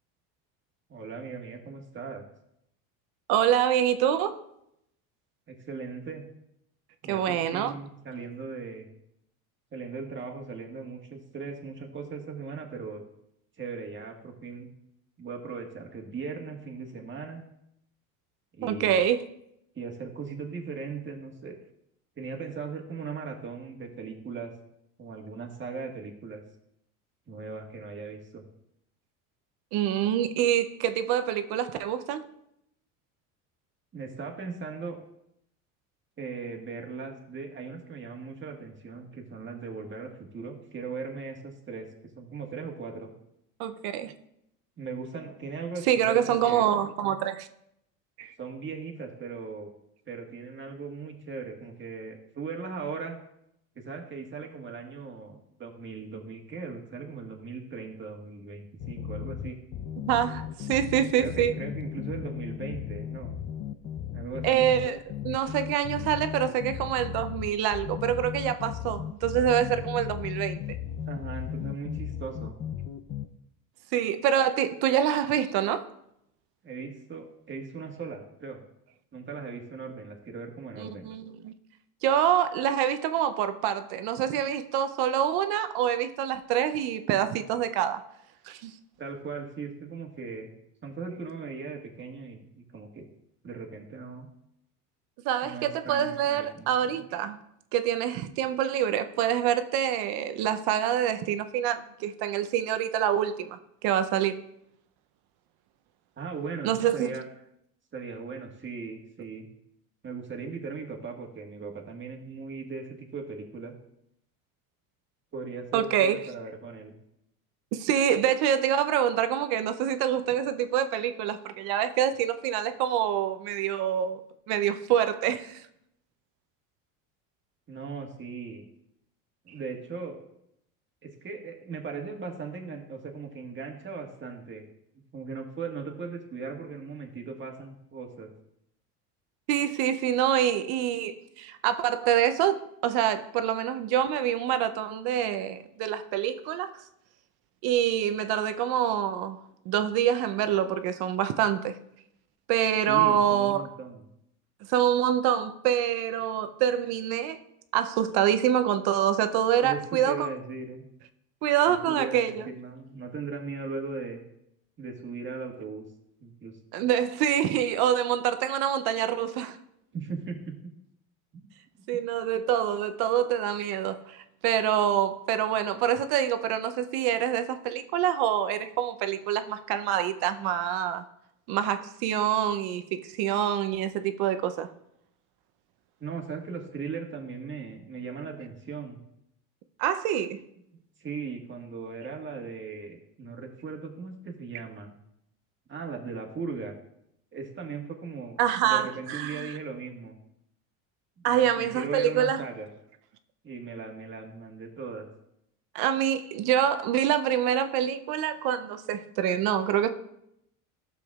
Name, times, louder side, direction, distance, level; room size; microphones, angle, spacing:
voice 1, 0.9-2.2 5.5-6.2 7.0-8.9 9.7-13.0 13.6-14.7 15.2-17.4 18.5-19.1 19.7-21.6 22.2-24.5 25.0-26.4 27.3-28.4 33.9-35.0 36.2-41.9 42.1-43.1 44.8-46.7 48.4-49.7 50.1-53.2 53.7-59.6 61.2-63.3 64.1-64.7 71.1-72.5 76.6-78.6 79.1-81.1 89.0-90.5 90.8-92.4 92.7-93.1 93.4-94.3 95.4-96.9 106.2-107.2 107.9-109.5 110.0-113.7 115.3-116.9 127.7-128.6 129.4-130.2 131.0-134.6 135.1-138.3 152.9-154.1 159.6-160.8 161.6-164.2 164.8-165.8 166.2-166.6 169.9-170.7 171.3-171.5 186.0-189.0 191.0-194.9 195.7-196.7 197.3-198.4 198.6-200.2 201.2-202.7 203.4-205.1, right 5 dB, 25° right, 1.7 m, -38 dB
voice 2, 3.3-4.4 7.1-7.7 18.6-19.2 29.7-32.2 43.6-44.1 45.9-47.5 48.2-48.3 60.0-61.5 64.4-65.0 65.2-70.6 73.9-75.8 80.8-81.5 82.0-88.0 88.5-88.7 95.2-97.4 97.7-104.4 106.6-107.1 115.7-116.2 117.7-124.2 124.5-125.6 139.5-146.7 147.6-149.4 149.7-151.7 152.5-153.6 154.7-157.4 157.7-160.3 161.4-162.5 166.7-169.6 171.9-181.0 181.5-184.7 189.8-190.4 198.4-199.5 201.2-202.4 205.7-209.9, right 10 dB, 60° right, 0.8 m, -26 dB
sound 1, 58.8-73.3, left 9 dB, 40° left, 0.6 m, -36 dB
12.0 x 6.9 x 2.4 m
supercardioid pair, 90°, 42 cm